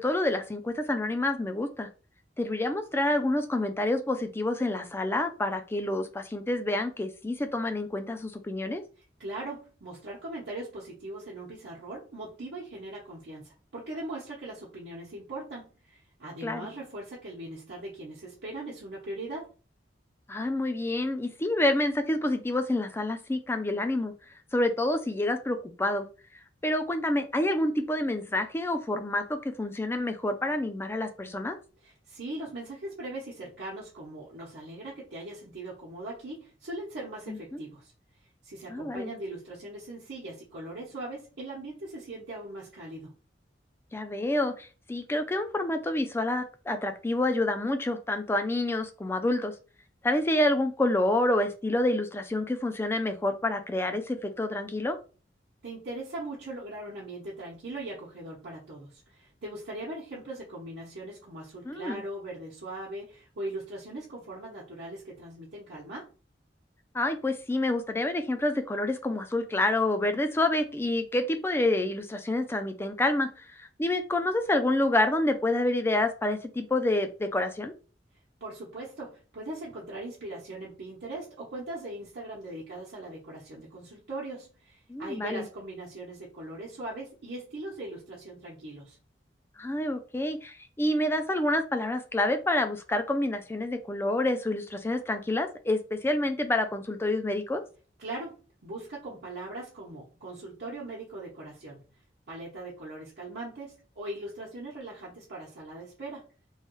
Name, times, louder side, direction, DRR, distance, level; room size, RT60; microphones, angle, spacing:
voice 1, 0.0-1.9 2.4-8.8 16.4-16.6 20.3-24.1 24.5-26.1 26.6-31.6 37.3-37.6 38.7-39.1 43.9-49.5 50.0-55.0 61.7-62.0 66.9-77.7 84.9-85.4 89.6-97.6, left 1 dB, 15° left, 7 dB, 0.4 m, -28 dB
voice 2, 9.0-19.5 31.8-37.9 38.4-43.1 55.6-66.1 78.4-89.0 98.0-101.8 102.3-106.3, right 2 dB, 75° right, -6 dB, 0.9 m, -40 dB
3.1 x 2.2 x 3.0 m, 0.35 s
head